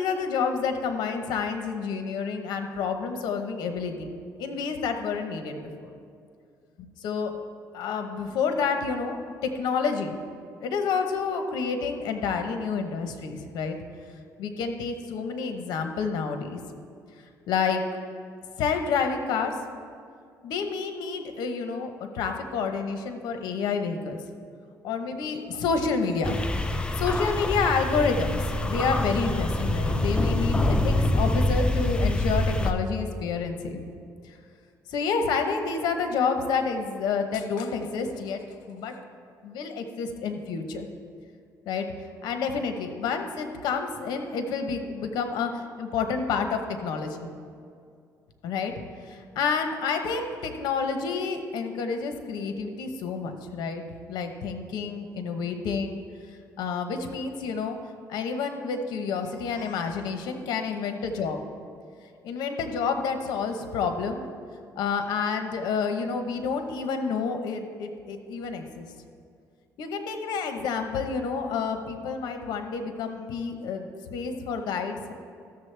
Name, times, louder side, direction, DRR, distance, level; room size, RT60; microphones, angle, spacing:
voice 1, 0.0-4.1 4.4-5.9 6.8-7.3 7.7-10.2 10.6-13.8 14.4-16.6 17.5-17.8 18.6-19.5 20.4-24.2 24.8-33.8 34.9-38.4 38.7-38.9 39.4-40.9 41.7-41.8 42.2-47.3 48.4-48.7 49.1-53.8 54.1-56.0 56.6-57.8 58.1-61.4 62.2-64.2 64.8-68.9 69.8-75.1, left 5 dB, 80° left, 6 dB, 0.9 m, -29 dB
sound 1, 26.2-32.7, left 1 dB, 15° left, 0.5 m, -25 dB
14.0 x 7.0 x 3.3 m, 2.3 s
cardioid pair, 105°, 7 cm